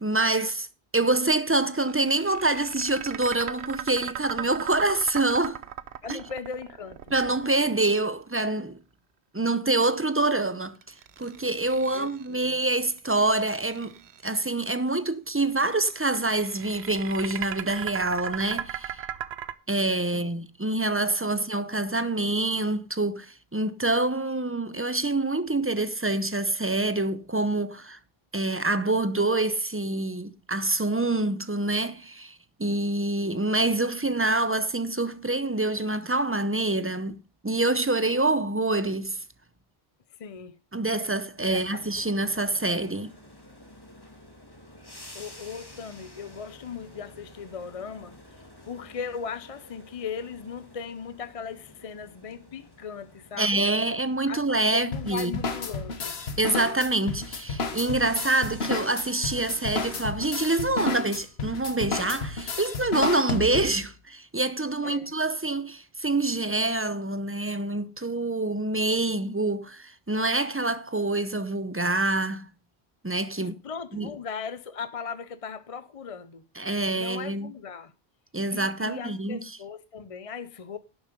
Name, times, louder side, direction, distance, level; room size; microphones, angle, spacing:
voice 1, 0.0-0.7 0.9-5.6 6.1-6.2 7.1-8.8 9.3-19.0 19.7-28.0 28.3-39.2 40.7-43.1 53.4-55.3 56.4-72.5 73.0-73.5 73.9-74.1 76.6-77.5 78.3-79.6, right 2 dB, 15° right, 0.6 m, -26 dB
sound 1, 1.8-8.0 10.8-12.4 12.9-14.3 15.5-19.5, right 10 dB, 90° right, 1.0 m, -37 dB
voice 2, 6.0-7.0 11.9-12.6 20.1-20.4 21.3-21.5 40.1-40.6 41.5-41.6 45.1-48.4 48.6-53.6 54.3-54.4 54.7-56.2 64.8-65.1 73.4-76.4 77.0-77.9 78.5-80.8, left 6 dB, 40° left, 0.6 m, -38 dB
Atmo Paris Subway, 41.4-60.1, left 1 dB, 20° left, 1.7 m, -50 dB
sound 2, 54.9-63.8, left 3 dB, 80° left, 1.5 m, -32 dB
11.5 x 7.2 x 5.2 m
omnidirectional pair, 1.0 m